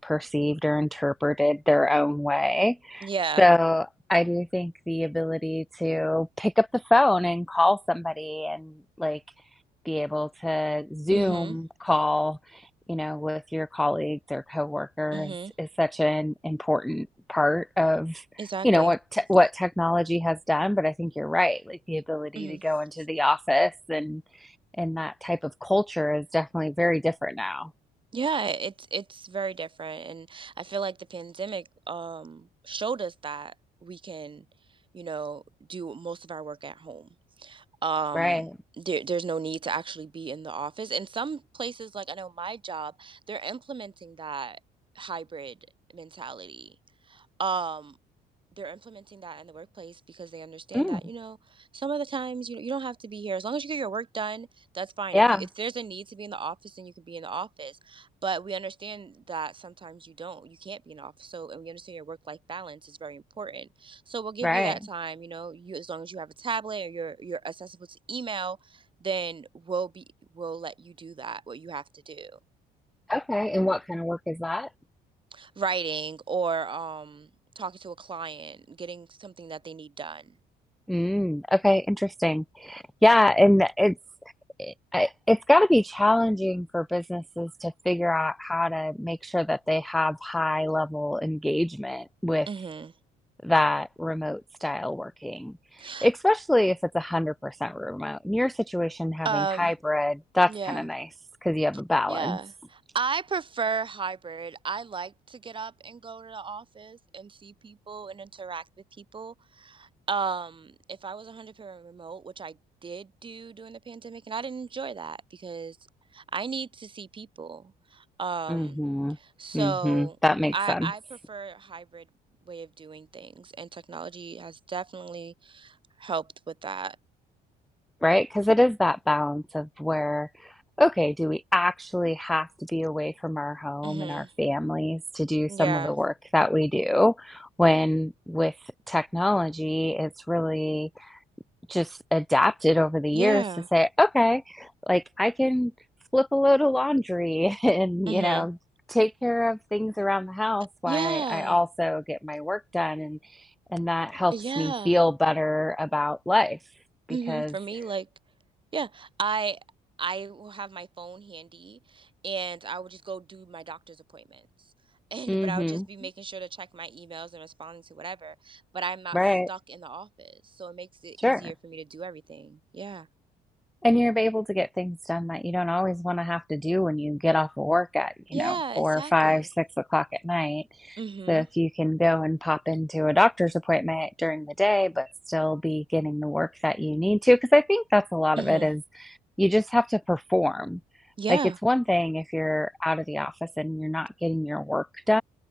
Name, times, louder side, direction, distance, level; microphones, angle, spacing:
voice 1, 0.0-3.1 3.4-9.2 9.9-18.2 18.6-27.7 38.1-38.5 50.7-51.0 55.1-55.5 64.4-64.8 73.1-74.7 80.9-84.0 84.6-92.5 93.4-101.1 101.4-102.4 118.5-119.2 119.5-120.9 128.0-141.2 141.7-143.4 143.7-145.7 146.1-148.6 148.9-156.6 157.3-157.5 165.3-165.8 169.1-169.5 171.2-171.5 173.8-181.0 181.3-190.8 191.3-195.2, left 1 dB, ahead, 0.3 m, -25 dB
voice 2, 3.0-3.4 11.1-11.6 15.1-15.5 18.4-18.9 22.3-22.6 28.1-33.5 33.8-34.4 34.9-35.4 35.7-37.1 37.4-38.4 38.8-44.6 44.9-45.6 45.9-46.7 47.1-48.0 48.6-55.2 55.6-70.0 70.3-72.4 75.3-77.3 77.5-80.3 92.5-92.9 95.8-96.1 99.2-99.7 100.5-100.8 102.1-108.6 109.0-115.8 116.1-118.8 119.2-120.2 120.5-121.0 121.3-122.0 122.5-127.0 133.8-134.3 135.5-135.9 143.1-143.7 148.1-148.5 150.9-151.6 154.3-155.0 157.1-158.1 158.7-159.6 160.0-164.4 165.1-169.2 169.5-173.1 178.3-179.4 181.0-181.5 188.4-188.7 191.2-191.6, right 5 dB, 30° right, 4.4 m, -34 dB
cardioid pair, 110°, 17 cm